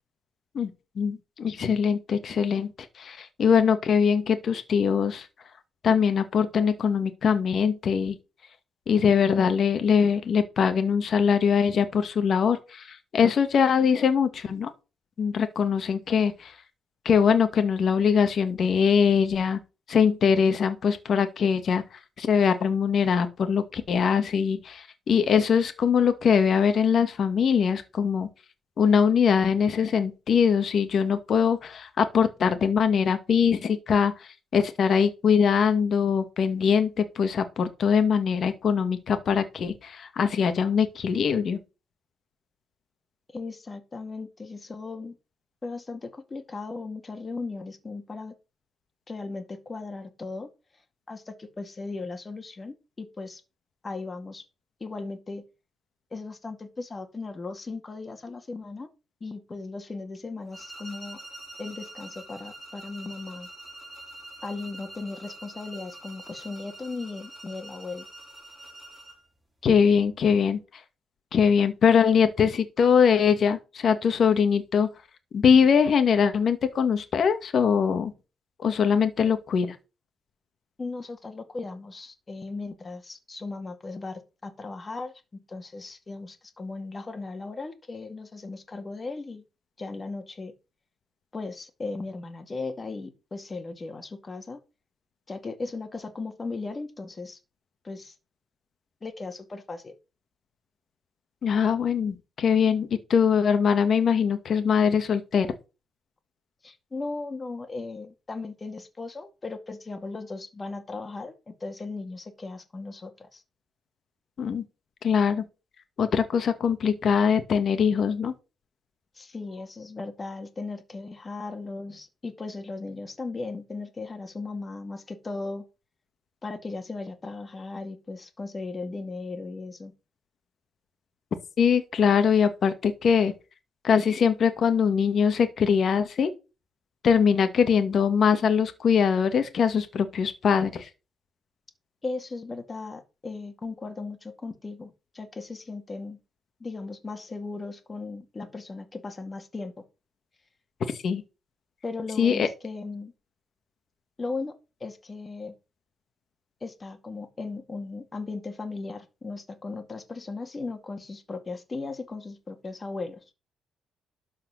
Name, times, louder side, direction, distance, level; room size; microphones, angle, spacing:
voice 1, 0.5-2.7 3.0-5.3 5.8-8.2 8.9-14.7 15.2-16.5 17.0-19.6 19.9-21.8 22.2-28.3 28.8-34.1 34.5-41.6 69.6-70.6 71.3-74.9 75.3-78.1 78.6-79.8 101.4-105.5 114.4-114.6 115.0-115.4 116.0-118.3 131.6-133.3 133.8-136.3 137.0-140.9 151.0-151.2 152.2-152.5, left 6 dB, 55° left, 1.6 m, -22 dB
voice 2, 43.3-45.2 45.6-48.3 49.1-50.5 51.1-53.4 53.8-54.4 54.8-55.4 56.1-58.9 59.2-61.2 61.6-63.5 64.4-68.1 80.8-89.4 89.8-90.5 91.3-94.6 95.3-97.4 97.8-98.2 99.0-99.9 106.6-113.4 119.1-125.7 126.4-129.9 142.0-146.2 146.6-149.8 151.8-153.1 154.2-154.5 154.8-155.5 156.6-163.2, left 3 dB, 30° left, 2.1 m, -37 dB
sound 1, 60.5-69.2, right 2 dB, 10° right, 4.6 m, -45 dB
12.0 x 4.7 x 6.2 m
cardioid pair, 90°, 0 cm